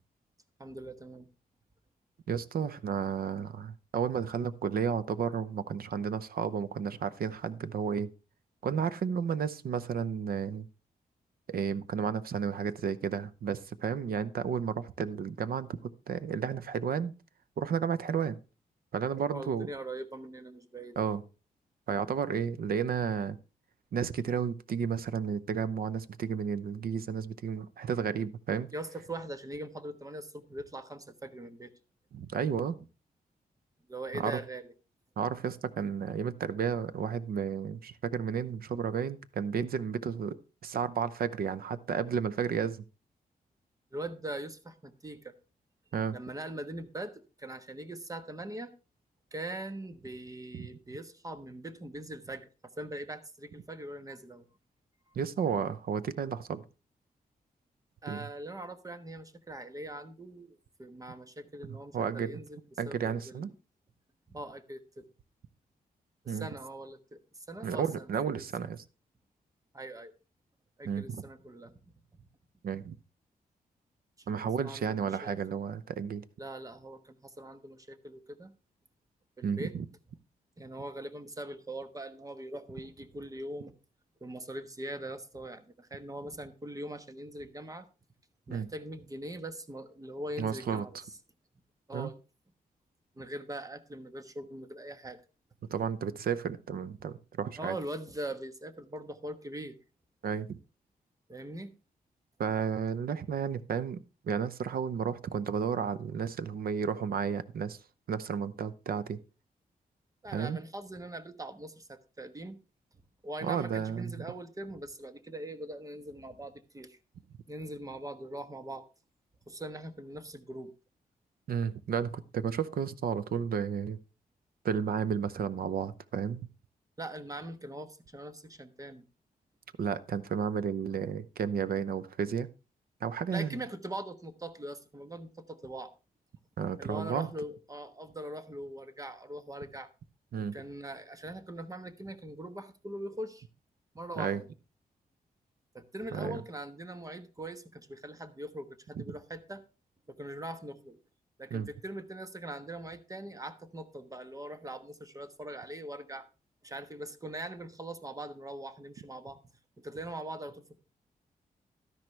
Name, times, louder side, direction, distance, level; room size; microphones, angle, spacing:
voice 1, 0.6-1.3 19.3-21.0 28.7-31.7 33.9-34.7 43.9-45.3 46.1-48.7 49.3-52.5 52.8-54.4 58.0-63.5 64.3-65.1 66.2-68.7 69.7-70.1 70.8-71.7 74.3-75.4 76.4-78.5 79.4-79.7 80.6-83.7 84.2-87.9 88.5-91.1 91.9-92.2 93.2-95.2 97.6-99.8 101.3-101.7 110.2-112.6 113.2-117.0 117.5-118.8 119.5-120.7 127.0-129.0 133.3-135.9 136.8-139.9 140.5-143.4 143.9-144.5 145.7-149.6 150.1-151.0 151.4-156.3 156.6-159.4 159.8-160.8, right 1 dB, 20° right, 1.2 m, -42 dB
voice 2, 2.3-8.1 8.6-10.7 11.5-15.7 16.1-17.1 17.6-18.4 18.9-19.7 21.0-21.2 21.9-23.4 23.9-28.7 32.1-32.8 34.1-34.3 35.2-40.4 40.6-42.8 45.9-46.2 50.5-50.7 55.2-56.6 58.1-58.3 61.9-62.3 62.8-63.5 66.3-66.5 67.6-68.8 70.8-71.2 72.6-73.0 74.3-76.2 79.4-79.8 88.5-88.7 90.4-90.9 91.9-92.1 95.7-97.8 100.2-100.5 102.4-104.0 104.2-107.8 108.1-109.2 110.3-110.6 113.4-114.1 121.5-124.0 124.6-126.5 129.8-132.5 133.0-133.6 136.6-137.3 140.3-140.6 144.2-144.4 146.1-146.4 151.5-151.7, right 7 dB, 75° right, 0.7 m, -32 dB
12.5 x 10.5 x 3.3 m
wide cardioid pair, 115°, 16 cm